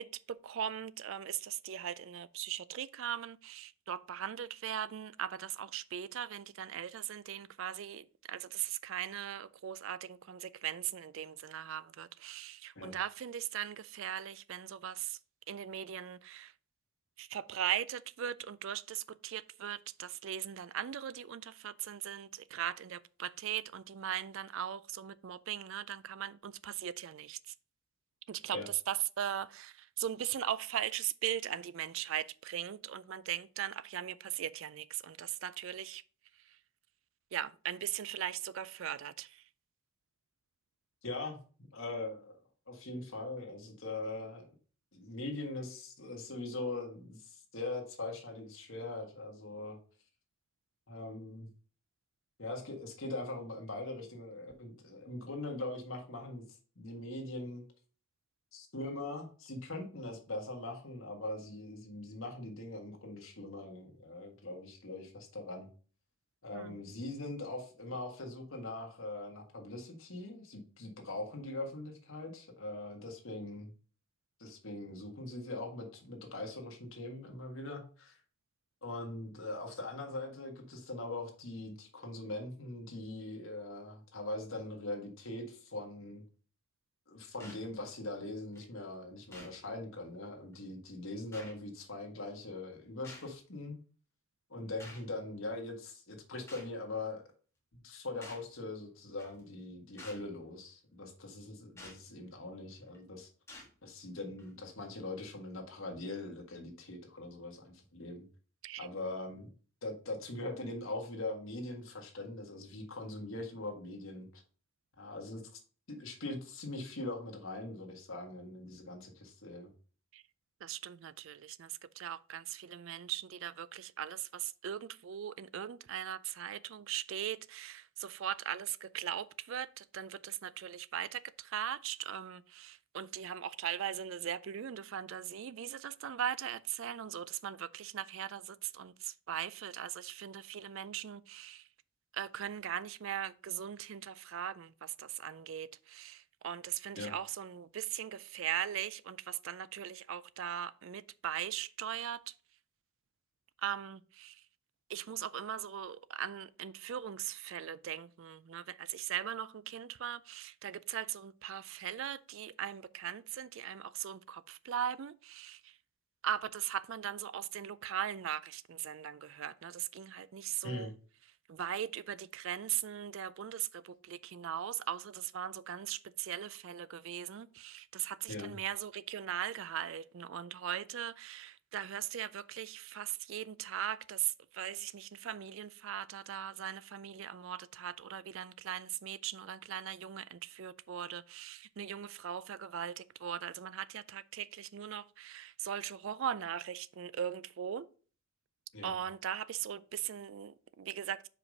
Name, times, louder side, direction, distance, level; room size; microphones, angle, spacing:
voice 1, 0.0-15.2 15.5-16.5 17.2-27.5 28.3-36.0 36.5-36.6 37.3-39.4 66.5-66.8 108.6-108.9 120.1-120.2 120.6-141.7 142.1-152.3 153.6-154.4 154.9-165.8 166.2-170.9 171.5-197.9 198.8-201.3, right 10 dB, 60° right, 0.3 m, -39 dB
voice 2, 41.0-41.4 41.7-42.4 42.7-44.5 44.9-49.8 50.9-51.5 52.4-57.6 58.5-65.7 66.4-73.7 74.4-78.2 78.8-86.2 87.1-93.7 94.5-97.2 97.7-103.3 103.8-108.3 108.8-109.5 109.8-114.4 115.0-115.6 115.9-119.7 146.9-147.1 170.6-170.9 178.3-178.6 198.7-198.9, left 2 dB, 65° left, 1.6 m, -41 dB
sound 1, 87.4-87.6 88.6-88.7 89.3-89.6 90.5-90.6 91.3-91.5 93.0-93.3 94.8-95.1 96.5-96.7 98.2-98.5 99.2-99.4 100.0-100.3 101.8-102.0 102.7-103.0 103.5-103.7 104.4-104.5, left 1 dB, 10° left, 1.4 m, -50 dB
5.0 x 4.8 x 5.2 m
head